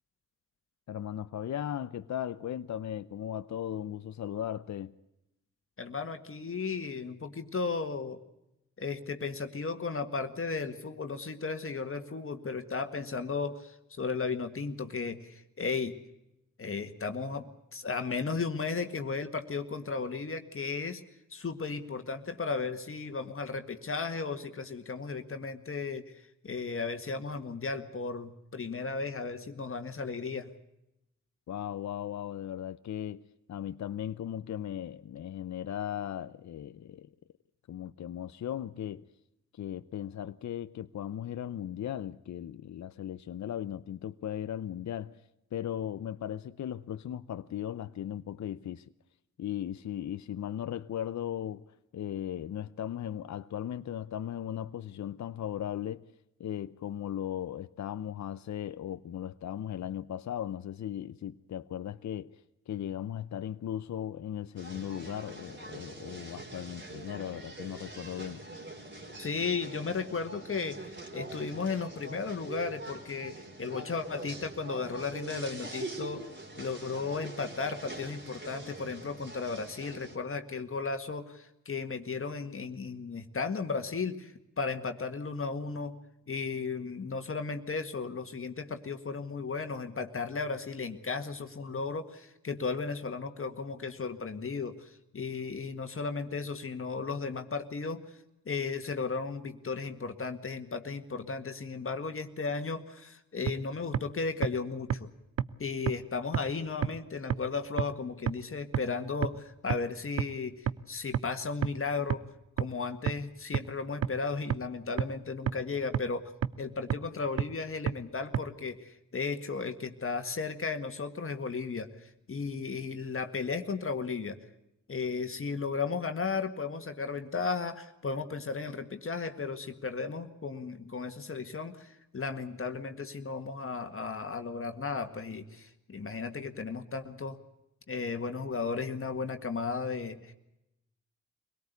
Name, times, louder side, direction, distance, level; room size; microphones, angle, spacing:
voice 1, 0.9-4.9 31.5-33.2 33.5-37.1 37.7-39.0 39.5-45.1 45.5-48.8 49.4-51.7 51.9-56.1 56.4-62.3 62.7-68.4, left 10 dB, 65° left, 0.7 m, -37 dB
voice 2, 5.8-8.2 8.8-15.9 16.6-21.0 21.3-26.0 26.4-30.5 69.2-76.3 76.6-86.0 86.3-98.0 98.5-105.1 105.6-112.2 112.6-116.3 116.6-124.4 124.9-137.4 137.9-140.3, left 4 dB, 45° left, 1.9 m, -35 dB
sound 1, 64.6-80.2, right 2 dB, 35° right, 4.0 m, -44 dB
sound 2, 103.5-103.6 103.9-104.0 104.4-104.5 104.9-105.0 105.4-105.5 105.9-106.0 106.3-106.4 106.8-106.9 107.3-107.4 107.8-107.9 108.3-108.4 108.7-108.8 109.2-109.3 109.7-109.8 110.2-110.3 110.7-110.8 111.1-111.2 111.6-111.7 112.1-112.2 112.6-112.7 113.1-113.2 113.5-113.6 114.0-114.1 114.5-114.6 115.0-115.1 115.5-115.6 115.9-116.0 116.4-116.5 116.9-117.0 117.4-117.5 117.9-118.0 118.3-118.4, right 9 dB, 55° right, 0.8 m, -27 dB
24.0 x 18.0 x 8.1 m
cardioid pair, 60°, 31 cm